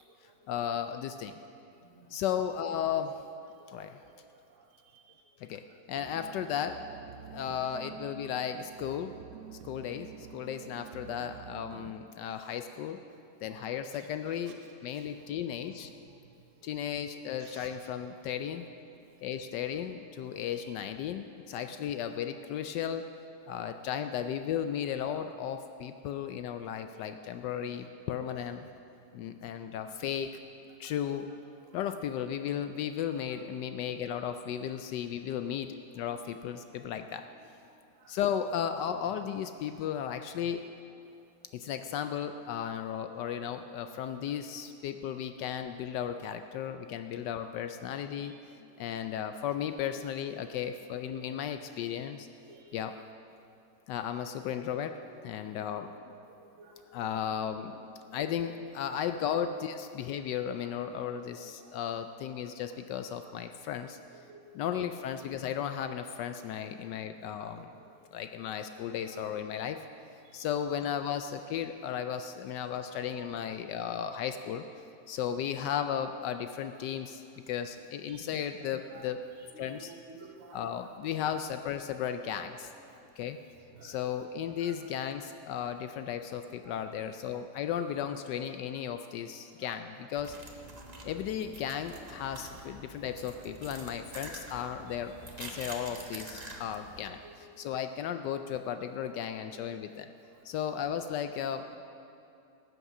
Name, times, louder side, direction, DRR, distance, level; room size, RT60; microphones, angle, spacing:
voice 1, 0.5-1.3 2.1-3.2 3.7-4.0 5.4-6.8 7.3-9.1 9.6-13.0 13.4-14.6 14.8-15.9 16.6-18.6 19.2-23.0 23.5-28.6 29.1-30.3 30.8-31.3 31.7-37.2 38.1-40.6 41.5-48.3 48.6-52.3 52.7-52.9 53.9-55.9 56.9-64.0 64.5-67.7 68.1-69.8 70.3-74.6 75.1-79.2 79.6-79.9 80.5-82.7 83.2-83.4 83.8-90.4 91.0-100.1 100.4-101.8, left 9 dB, 75° left, 8 dB, 1.2 m, -35 dB
sound 1, 5.9-11.9, right 9 dB, 70° right, 1.0 m, -48 dB
voice 2, 13.5-14.1 14.9-15.1 15.6-15.7 16.6-16.7 17.4-17.7 20.6-20.7 30.8-31.0 38.0-38.2 48.2-48.3 50.4-50.5 52.5-52.7 55.6-56.0 56.2-56.8 58.4-58.6 59.0-59.2 61.6-61.7 64.1-64.4 64.7-64.8 67.1-67.7 72.6-73.3 78.1-78.3 78.9-79.1 79.7-80.7 83.7-84.0 84.6-84.8 86.6-86.7 89.6-89.7 95.2-95.3 97.2-97.4 98.3-98.4 99.5-99.6, right 4 dB, 45° right, 2 dB, 1.4 m, -55 dB
sound 2, 90.2-97.0, right 2 dB, 25° right, 1.1 m, -46 dB
15.5 x 9.2 x 6.0 m, 2.7 s
omnidirectional pair, 2.0 m